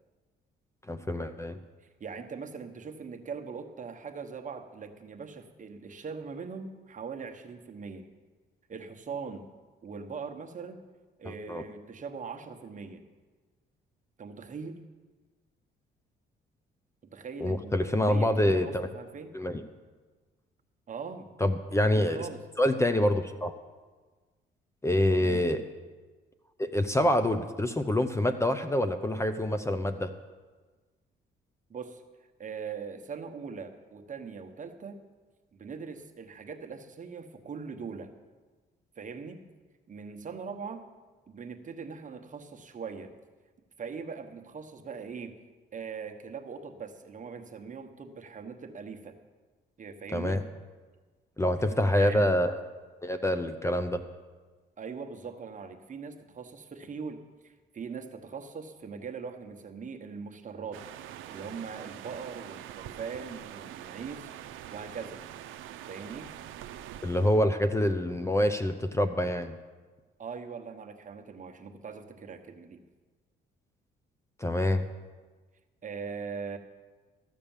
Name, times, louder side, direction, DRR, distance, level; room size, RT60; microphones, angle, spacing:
voice 1, 0.9-1.6 11.3-11.6 17.4-18.9 19.3-19.6 21.4-22.2 22.6-23.5 24.8-25.6 26.6-30.1 50.1-50.4 51.4-52.5 53.0-54.0 67.0-69.6 74.4-74.8, left 1 dB, 15° left, 9 dB, 0.6 m, -26 dB
voice 2, 2.0-8.0 8.7-9.4 9.8-10.8 11.2-13.0 14.2-14.8 17.1-19.3 20.9-21.3 21.9-22.4 25.2-25.5 31.7-32.0 32.4-35.0 35.5-38.1 39.0-39.4 39.9-40.9 41.3-43.1 43.8-45.4 45.7-49.2 49.8-50.4 51.9-52.4 54.8-60.8 61.3-64.3 64.7-65.2 65.9-66.3 70.2-72.8 75.8-76.6, right 5 dB, 40° right, 4 dB, 1.2 m, -41 dB
sound 1, 60.7-67.4, right 11 dB, 90° right, 0.6 m, -44 dB
14.0 x 6.6 x 7.2 m, 1.4 s
cardioid pair, 90°, 20 cm